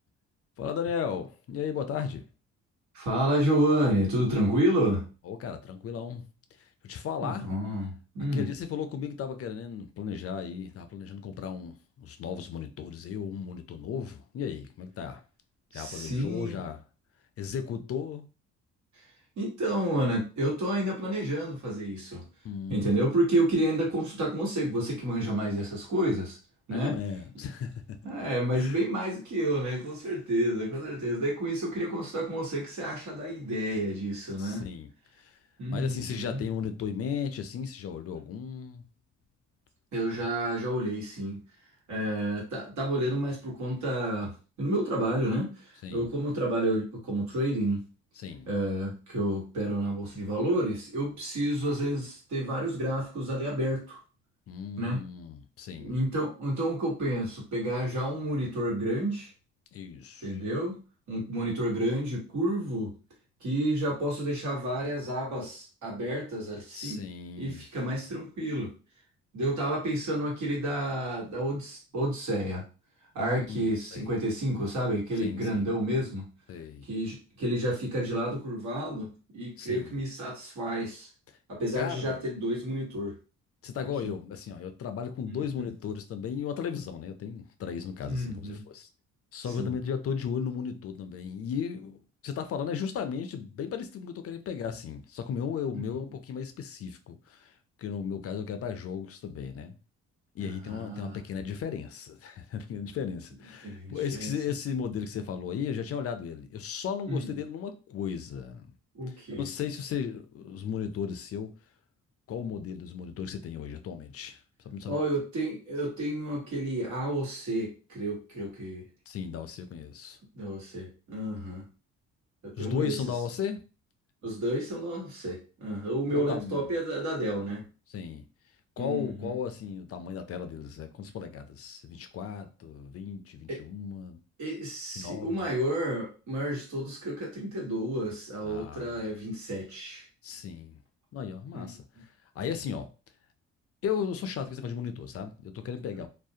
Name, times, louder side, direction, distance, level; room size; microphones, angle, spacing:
voice 1, 0.6-2.2 5.3-6.3 6.6-7.5 8.3-15.2 15.7-16.8 17.4-18.3 22.4-22.9 26.7-27.8 28.5-28.8 34.4-34.9 35.1-35.4 35.7-38.8 45.8-46.1 48.2-48.5 54.5-56.0 59.7-60.4 66.7-67.6 73.2-74.1 75.2-75.7 76.5-76.9 79.6-80.0 81.7-82.2 83.6-88.9 89.3-92.0 92.2-99.8 100.3-108.7 109.3-111.5 112.3-114.4 114.6-115.0 119.1-120.2 122.6-123.6 126.1-126.7 127.9-128.2 128.8-134.2 135.0-135.5 138.4-139.0 140.2-140.8 141.1-142.9 143.8-146.1, left 7 dB, 50° left, 0.4 m, -35 dB
voice 2, 2.9-5.0 7.2-8.5 15.7-16.6 18.9-19.0 19.4-22.3 22.7-26.4 26.7-26.9 28.0-34.6 35.6-36.5 39.9-41.4 41.9-47.9 48.5-54.0 54.8-55.0 55.8-59.3 60.2-60.8 61.1-62.9 63.4-67.0 67.4-68.7 69.3-72.6 73.1-76.2 76.8-81.1 81.5-83.2 84.0-84.1 85.3-85.6 88.0-88.6 89.6-89.7 95.7-95.8 100.4-101.2 103.6-104.3 107.1-107.3 108.9-109.4 114.9-118.9 120.3-121.6 122.4-123.0 124.2-127.7 128.8-129.3 133.5-133.6 134.4-140.1 141.5-141.7, right 1 dB, 70° right, 1.3 m, -30 dB
2.4 x 2.0 x 2.7 m
cardioid pair, 90°, 30 cm